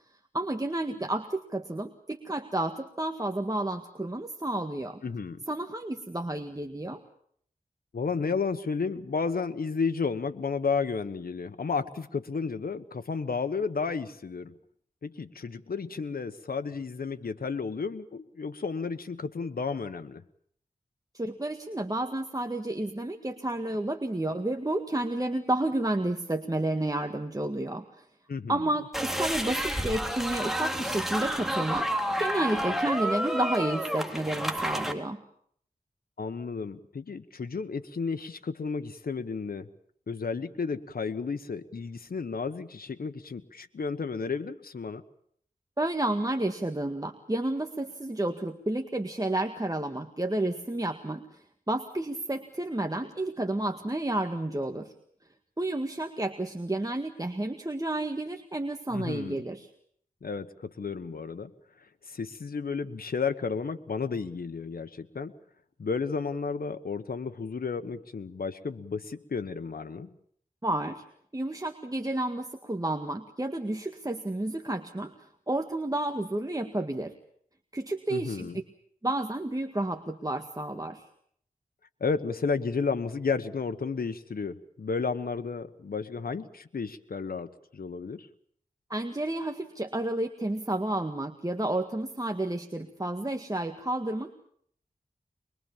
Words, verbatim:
Ama genellikle aktif katılım dikkat dağıtıp daha fazla bağlantı kurmanı sağlıyor. Hı hı. Sana hangisi daha iyi geliyor? Valla ne yalan söyleyeyim, bazen izleyici olmak bana daha güvenli geliyor ama aktif katılınca da kafam dağılıyor ve daha iyi hissediyorum. Peki çocuklar için de sadece izlemek yeterli oluyor mu yoksa onlar için katılım daha mı önemli? Çocuklar için de bazen sadece izlemek yeterli olabiliyor ve bu kendilerini daha güvende hissetmelerine yardımcı oluyor. Hı hı. Ama kısa ve basit bir etkinliğe ufak bir şekilde katılmak genellikle kendilerini daha iyi hissetmelerini sağlıyor. Anladım. Peki çocuğum etkinliğe hiç katılmak istemediğinde, özellikle de kaygılıysa ilgisini nazikçe çekmek için küçük bir yöntem önerebilir misin bana? Böyle anlar yaşadığında yanında sessizce oturup birlikte bir şeyler karalamak ya da resim yapmak baskı hissettirmeden ilk adımı atmaya yardımcı olur. Bu yumuşak yaklaşım genellikle hem çocuğa iyi gelir hem de Hı sana iyi hı. gelir. Evet, katılıyorum bu arada. Sessizce böyle bir şeyler karalamak bana da iyi geliyor gerçekten. Böyle zamanlarda ortamda huzur yaratmak için başka basit bir önerim var mı? Var. Yumuşak bir gece lambası kullanmak ya da düşük sesli müzik açmak ortamı daha huzurlu yapabilir. Küçük Hı hı. değişiklik bazen büyük rahatlıklar sağlar. Evet, mesela gece lambası gerçekten ortamı değiştiriyor. Böyle anlarda başka hangi küçük değişikliklerle artırıcı olabilir? Pencereyi hafifçe aralayıp temiz hava almak ya da ortamı sadeleştirip fazla eşyayı kaldırmak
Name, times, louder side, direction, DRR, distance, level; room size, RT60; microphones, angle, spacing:
voice 1, 0.3-5.0 5.5-7.0 21.1-28.0 28.5-35.2 45.8-54.9 55.6-59.7 70.6-71.0 71.3-77.1 77.7-78.5 79.0-81.1 88.9-94.3, right 1 dB, 25° right, 6 dB, 1.9 m, -31 dB
voice 2, 5.0-5.4 7.9-14.5 15.0-20.2 28.3-28.6 36.2-39.7 40.1-45.0 58.9-59.4 60.2-61.5 61.8-65.3 65.8-70.1 78.1-78.6 82.0-88.3, left 5 dB, 85° left, 9 dB, 1.2 m, -32 dB
sound 1, 28.9-34.9, equal, ahead, 3.7 m, -30 dB
24.0 x 22.5 x 7.3 m, 0.64 s
wide cardioid pair, 50°, 15 cm